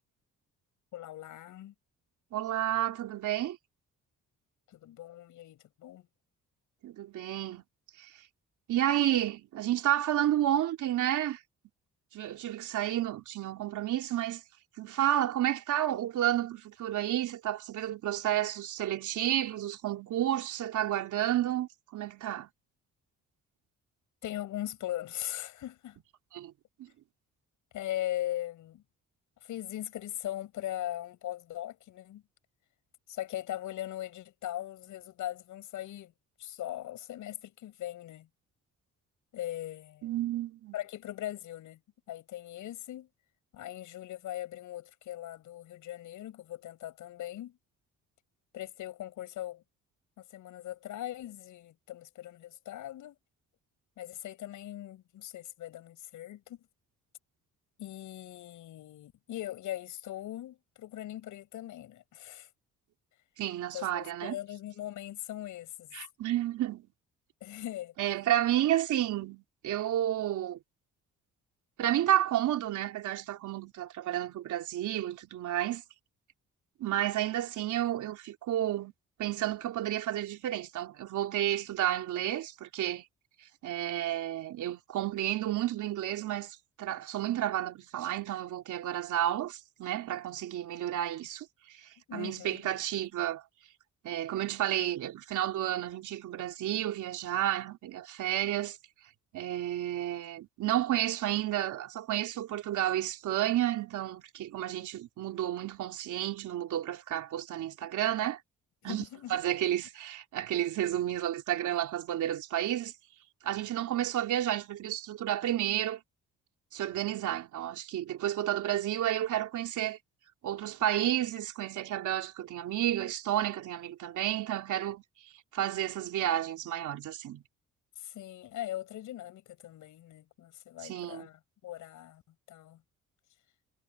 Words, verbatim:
Olá, olá, Olá, tudo bem? tudo bom? E aí, tudo bom? Tudo bem. E aí, a gente estava falando ontem, né? Eu tive que sair, não tinha um compromisso, mas fala, como é que tá o o plano para o futuro aí? Você está sabendo dos processos seletivos, os concursos, você está aguardando? Como é que tá? Tenho alguns planos. É, Fiz inscrição para um pós-doc, né? Só que aí tava olhando o edital, os resultados vão sair só o semestre que vem, né? Hum. Para aqui para o Brasil, né? Aí tem esse. Aí em julho vai abrir um outro que é lá do Rio de Janeiro, que eu vou tentar também. Prestei o concurso há umas semanas atrás e estamos esperando o resultado. Mas isso aí também não sei se vai dar muito certo. E, e eu e aí estou procurando emprego também, né? Sim, na Então, sua assim, os área, né? planos no momento são esses. É, para mim, assim, eu, para mim tá cômodo, né? Apesar de estar cômodo estar trabalhando para o Brasil e tudo mais. Mas ainda assim eu, eu fico pensando que eu poderia fazer diferente. Então, eu voltei a estudar inglês, porque é, eu compreendo muito do inglês, mas tra- sou muito travada para falar, então eu voltei agora às aulas, né, para conseguir melhorar isso. A minha Uhum. expectativa, é, como eu te falei, é pro final do ano a gente ir para o Brasil, viajar, então pegar férias. É, não conheço ainda, só conheço Portugal e Espanha, então, porque como a gente mudou muito consciente, não mudou para ficar postando no Instagram, né? Fazer aqueles, aqueles resuminhos lá do Instagram, lá com as bandeiras dos países, a gente não começou a viajar, a gente preferiu se estruturar primeiro, se organizar. Então, acho que depois que voltar do Brasil, aí eu quero conhecer outros países, conhecer aqui a Bélgica, que eu tenho amiga, a Estônia, que eu tenho amigo também, então eu quero fazer essas viagens maiores, assim. Sim, é é outra dinâmica também, né? Quando você vai Sim. pra morar e tal.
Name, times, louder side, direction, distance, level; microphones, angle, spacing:
voice 1, 0.9-1.7 4.7-6.1 24.2-26.0 27.7-28.8 29.4-32.2 33.1-36.1 36.4-38.3 39.3-40.1 40.7-41.8 42.1-43.1 43.5-47.6 48.5-49.6 50.2-53.2 54.0-56.6 57.8-62.5 63.7-65.9 67.4-67.9 92.1-92.7 108.8-109.4 128.0-132.2 132.5-132.8, left 13 dB, 80° left, 6.1 m, -40 dB
voice 2, 2.3-3.6 6.8-7.6 8.0-8.1 8.7-11.4 12.1-14.4 14.8-22.5 26.3-26.5 26.8-26.9 40.0-40.8 63.4-64.4 65.9-66.9 68.0-70.6 71.8-75.8 76.8-78.9 79.2-83.0 83.6-93.4 94.0-98.8 99.3-108.4 108.8-109.0 109.3-112.9 113.4-116.0 116.7-120.0 120.4-125.0 125.5-127.4 130.8-131.3, right 12 dB, 75° right, 3.6 m, -31 dB
cardioid pair, 90°, 30 cm